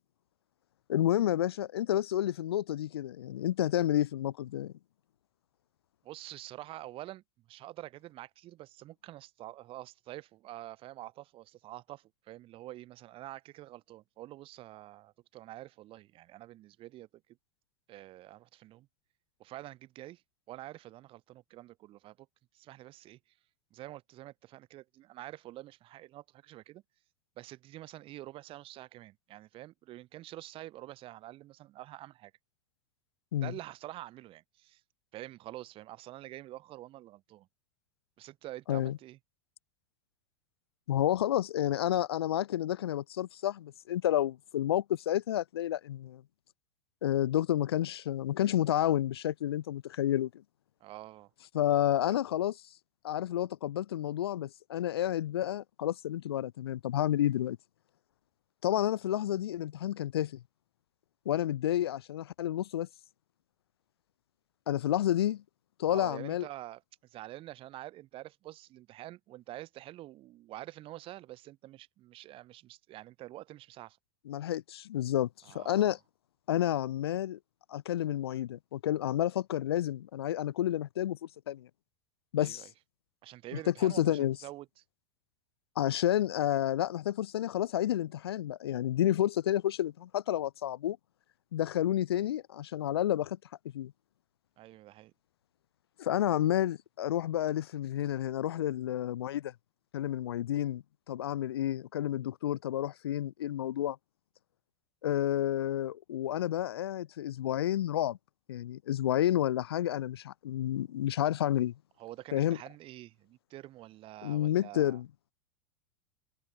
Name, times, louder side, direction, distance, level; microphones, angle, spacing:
voice 1, 0.9-4.7 33.3-33.5 38.7-39.0 40.9-46.2 47.0-50.3 51.5-52.5 53.0-57.6 58.6-60.4 61.3-62.9 64.7-65.4 65.8-66.5 74.3-75.3 75.5-76.0 76.5-77.4 77.7-81.7 82.3-82.6 83.7-84.4 85.8-91.0 91.5-93.4 93.7-93.9 96.0-99.5 99.9-104.0 105.0-108.2 108.5-111.7 112.3-112.6 114.2-115.1, left 12 dB, 80° left, 0.6 m, -30 dB
voice 2, 6.0-17.4 17.9-18.9 19.4-20.2 20.5-22.3 22.5-23.2 23.7-26.8 27.4-32.3 33.3-34.8 35.1-37.5 38.2-39.2 50.8-51.3 52.1-52.2 65.9-74.0 75.4-76.0 82.4-82.7 83.2-84.8 94.6-95.1 112.0-115.0, right 15 dB, 45° right, 3.2 m, -47 dB
hypercardioid pair, 90°, 13 cm